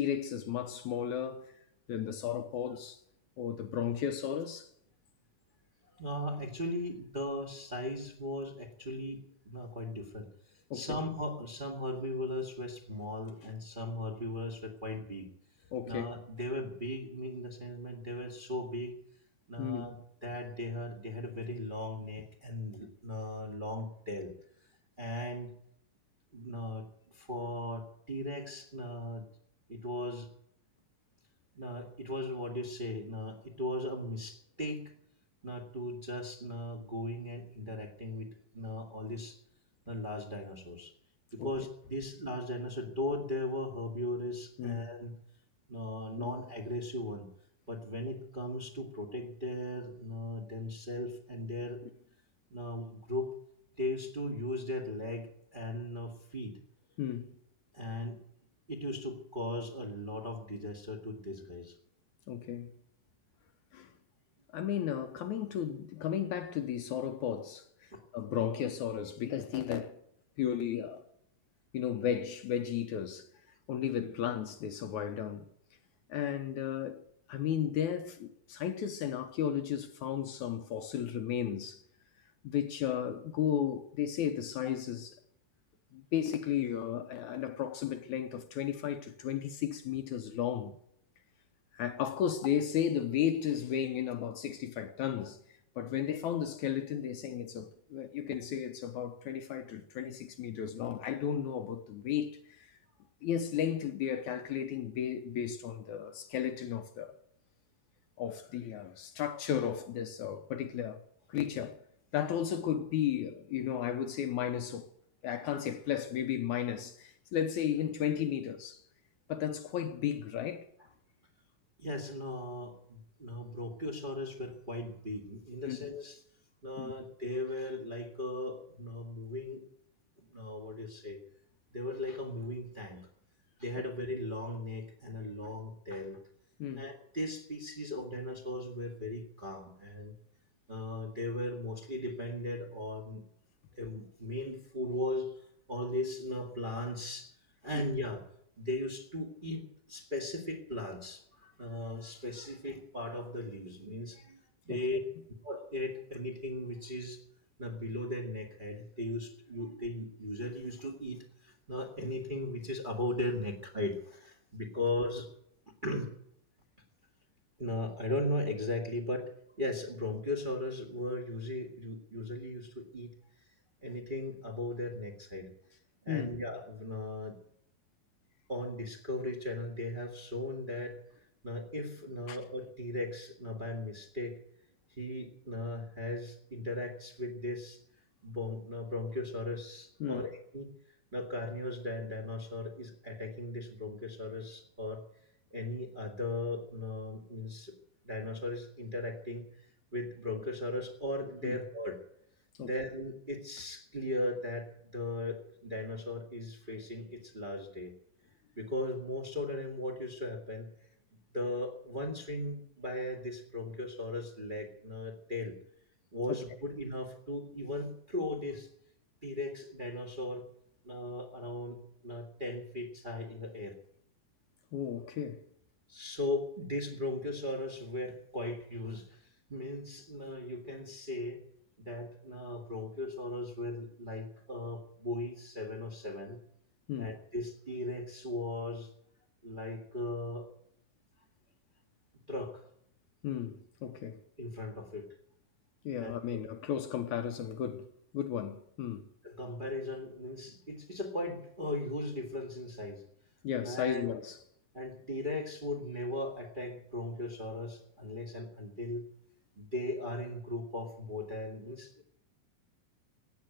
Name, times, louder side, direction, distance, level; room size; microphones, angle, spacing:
voice 1, 0.0-1.5 1.9-3.0 3.4-4.7 10.7-11.0 15.7-16.1 19.6-19.9 41.4-41.5 44.6-44.8 46.2-46.4 57.0-57.4 62.3-62.7 63.7-63.9 64.5-70.0 70.4-71.0 71.7-73.3 73.7-75.5 76.1-77.0 77.3-81.8 82.4-85.2 85.9-90.8 91.7-95.4 95.8-102.7 103.2-107.1 108.2-111.0 111.3-111.8 112.1-114.9 115.2-118.8 119.3-120.7 125.7-125.9 126.8-126.9 136.6-136.9 147.7-147.8 154.7-154.8 164.8-164.9 176.1-176.3 182.3-182.4 190.0-190.3 201.4-201.6 202.6-202.7 224.7-225.4 236.9-237.2 243.2-244.2 245.8-249.1 253.4-254.4, left 9 dB, 70° left, 2.1 m, -34 dB
voice 2, 5.9-9.2 9.4-10.3 10.7-15.3 15.9-19.0 19.5-20.0 20.2-24.3 25.0-25.5 26.3-29.3 29.7-30.3 31.5-34.9 35.4-39.4 39.9-40.9 41.3-45.2 45.7-47.3 47.7-51.8 52.5-53.3 53.8-56.6 57.7-58.2 58.7-61.7 67.9-68.0 121.8-126.2 126.6-129.6 130.2-131.2 131.7-133.0 133.6-136.2 136.7-140.1 140.7-143.2 143.8-145.3 145.7-147.3 147.6-148.2 148.6-155.0 155.4-157.2 157.6-165.3 165.8-166.1 167.6-169.3 169.6-173.1 173.8-175.5 176.0-177.4 178.5-184.4 185.0-187.8 188.2-190.7 191.1-195.0 195.5-197.7 198.0-199.7 199.9-202.0 202.6-207.9 208.5-210.7 211.3-215.5 216.1-218.7 219.2-220.4 220.8-223.7 225.9-231.4 231.8-236.4 237.0-238.9 239.4-240.5 242.3-242.6 244.4-245.1 245.9-246.4 249.2-253.0 253.6-254.1 254.7-259.1 259.5-262.0, left 1 dB, 20° right, 1.4 m, -38 dB
15.5 x 9.4 x 9.2 m
omnidirectional pair, 3.8 m